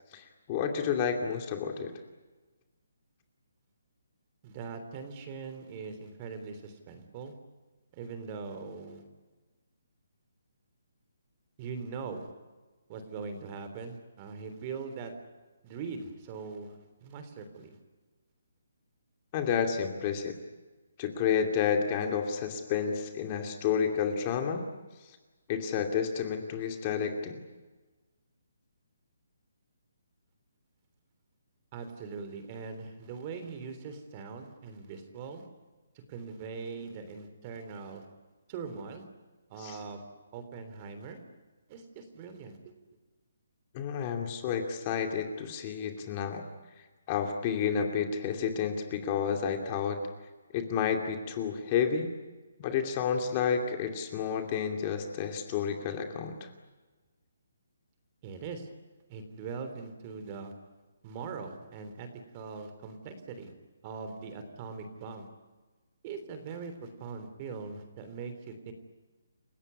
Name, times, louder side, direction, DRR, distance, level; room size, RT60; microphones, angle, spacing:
voice 1, 0.1-1.9 19.3-20.3 21.0-24.6 25.5-27.4 39.6-39.8 43.7-46.4 47.1-50.0 50.5-52.1 52.6-56.5, left 7 dB, 25° left, 4 dB, 2.5 m, -30 dB
voice 2, 4.4-7.3 7.9-9.1 11.6-12.3 12.9-15.1 15.6-17.8 31.7-35.5 36.1-38.1 38.5-39.0 39.5-40.0 40.3-41.2 41.7-42.6 58.2-58.7 59.1-60.5 61.0-62.1 62.3-63.5 63.8-65.3 66.0-68.7, right 5 dB, 25° right, 8 dB, 3.4 m, -41 dB
29.5 x 17.0 x 9.9 m, 1.3 s
hypercardioid pair, 165°, 0 cm